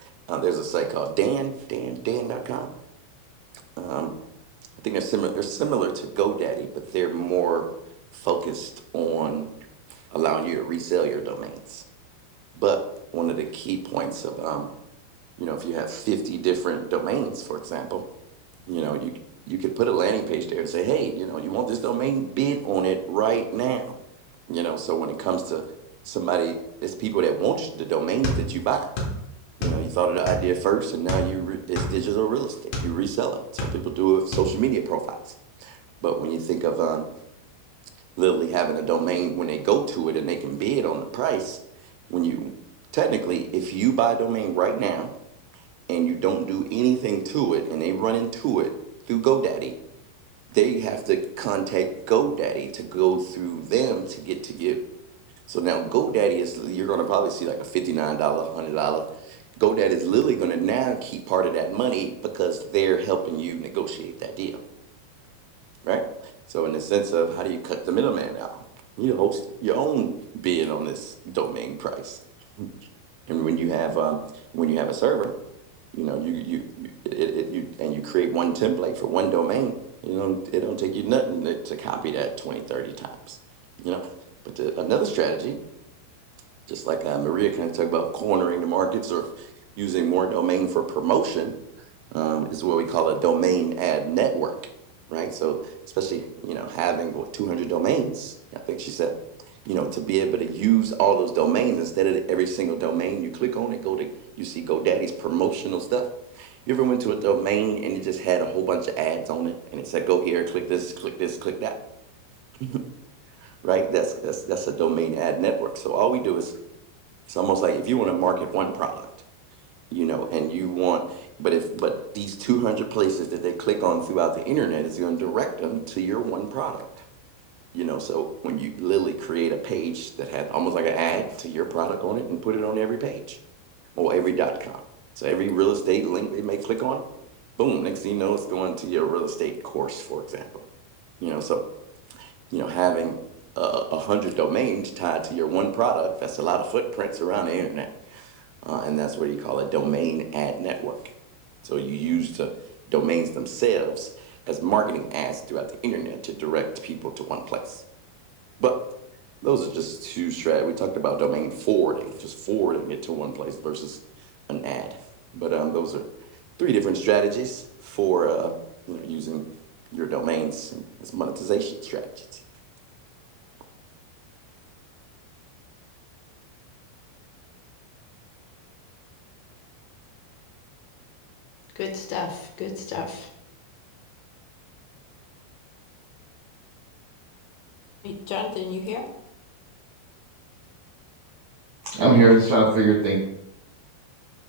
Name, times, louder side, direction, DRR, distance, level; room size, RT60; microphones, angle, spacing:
voice 1, 0.0-2.7 3.8-4.1 4.8-7.7 8.1-9.5 10.1-11.8 12.6-12.8 13.1-14.7 15.4-18.0 18.7-19.2 19.5-23.9 24.5-25.6 26.1-28.9 29.6-35.2 35.6-37.1 38.2-41.6 42.1-42.5 42.9-45.1 45.9-48.7 49.1-49.8 50.5-54.8 55.5-64.6 65.8-66.0 66.5-68.5 69.0-72.2 72.6-72.7 73.3-74.2 74.5-75.3 75.9-79.7 80.0-83.4 83.8-84.1 84.5-85.6 86.7-89.5 89.8-91.5 92.1-94.6 95.1-99.1 99.7-104.1 104.4-106.1 106.4-111.8 112.6-112.8 113.4-116.5 117.3-119.1 119.9-126.9 127.7-133.4 134.0-134.8 135.2-137.0 137.6-140.5 141.2-141.7 142.2-143.2 143.6-148.3 148.6-151.0 151.6-152.5 152.9-157.8 158.6-158.8 159.4-164.0 164.5-165.0 165.3-166.0 166.6-168.6 168.9-169.4 169.9-172.4, right 9 dB, 85° right, 7 dB, 3.0 m, -25 dB
sound 1, 28.2-29.2 29.4-30.6 31.1-32.9 33.4-34.0 34.3-34.5, left 1 dB, 60° left, 2.9 m, -27 dB
voice 2, 181.8-183.3 188.0-189.1, left 5 dB, 80° left, 4 dB, 3.6 m, -31 dB
voice 3, 191.9-193.2, right 2 dB, 65° right, -3 dB, 1.9 m, -17 dB
7.5 x 5.5 x 5.5 m, 0.79 s
omnidirectional pair, 5.7 m